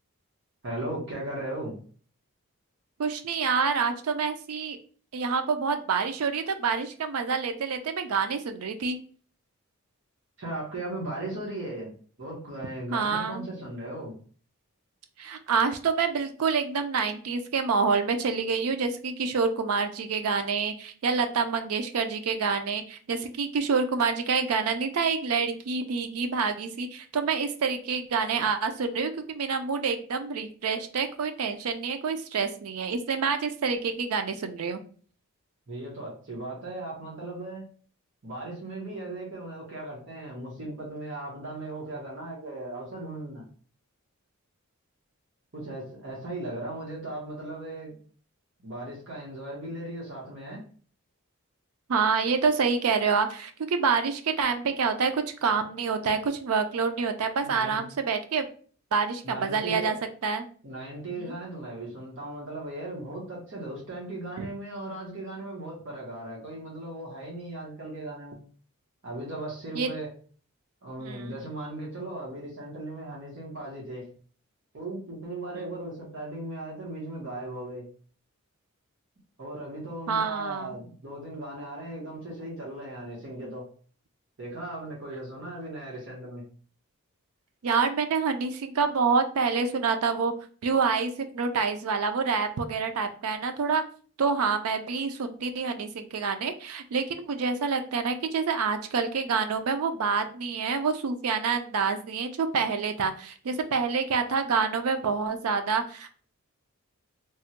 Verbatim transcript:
Hello, क्या कर रहे हो? कुछ नहीं यार, आज तो मैं ऐसी यहाँ पर बहुत बारिश हो रही है तो बारिश का मजा लेते लेते मैं गाने सुन रही थी। अच्छा, आपके यहाँ पे बारिश हो रही है? वो ग- गाने कौन हाँ। से सुन रहे हो? आज तो मैं बिल्कुल एकदम नाइन्टीज के माहौल में चली गई हूँ, जैसे कि किशोर कुमार जी के गाने या लता मंगेशकर जी के गाने। जैसे कि किशोर कुमार जी का एक गाना नहीं था, एक लड़की भीगी भागी सी। तो मैं इस तरीके के गाने आज सुन रही हूँ क्योंकि मेरा मूड एकदम रिफ्रेश्ड है, कोई टेंशन नहीं है, कोई स्ट्रेस नहीं है, इसलिए मैं आज इस तरीके के गाने सुन रही हूँ। ये तो अच्छी बात है। आप मतलब बारिश में भी जैसे एक वो क्या करते हैं, मुसीबत में आपदा में वो क्या करना, एक अवसर ढूंढना। कुछ ऐसा ऐसा ही लग रहा मुझे तो। आप मतलब एक बारिश का एंजॉय भी ले रही हो साथ में है। हाँ, ये तो सही कह रहे हो आप। क्योंकि बारिश के टाइम पे क्या होता है, कुछ काम नहीं होता है, कुछ वर्कलोड नहीं होता है, बस आराम से बैठ के बारिश का मजा नाइन्टीज लिया जा सकता है। नाइन्टी के हम्म। गाने तो मैं भी सुनता हूँ। मतलब यार बहुत अच्छे थे उस टाइम के गाने में, और आज के गाने में बहुत फर्क आ रहा है। कोई मतलब वो है ही नहीं आजकल के गाने में। अभी तो बस सिर्फ ये अ, हम्म। जैसे मान के चलो, अभी रिसेंटली में हनी सिंह पाजी थे। वो कितनी बार एक बार स्टार्टिंग में आए थे, बीच में गायब हो गए। और अभी तो उनका हाँ। दो तीन गाने आ रहे हैं, एकदम से सही चल रहे हैं हनी सिंह के तो। देखा आपने कोई से सुना अभी नया रिसेंट में? यार, मैंने हनी सिंह का बहुत पहले सुना था, वो ब्लू आईज हिप्नोटाइज वाला, वो रैप वगैरह टाइप का है ना थोड़ा। तो हाँ, मैं भी सुनती थी हनी सिंह के गाने। लेकिन मुझे ऐसा लगता है ना कि जैसे आजकल के गानों में वो बात नहीं है, वो सूफियाना अंदाज नहीं है जो पहले था। जैसे पहले क्या था, गानों में बहुत ज्यादा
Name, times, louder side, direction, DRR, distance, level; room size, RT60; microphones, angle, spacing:
voice 1, 0.6-1.7 10.4-11.9 12.2-14.2 35.7-37.7 38.2-43.4 45.5-47.9 48.6-50.6 57.4-57.8 59.2-59.9 60.6-68.4 69.0-70.1 70.8-74.0 74.7-77.9 79.4-83.6 84.4-86.4, right 1 dB, 55° right, -4 dB, 1.0 m, -37 dB
voice 2, 3.0-4.8 5.1-9.0 12.9-13.5 15.2-34.8 51.9-58.5 58.9-60.0 60.2-60.4 61.2-61.3 64.4-64.5 69.7-69.9 71.0-71.3 80.1-80.8 87.6-90.3 90.6-93.8 94.2-106.1, right 5 dB, 85° right, 8 dB, 0.4 m, -27 dB
3.4 x 2.1 x 2.8 m, 0.43 s
head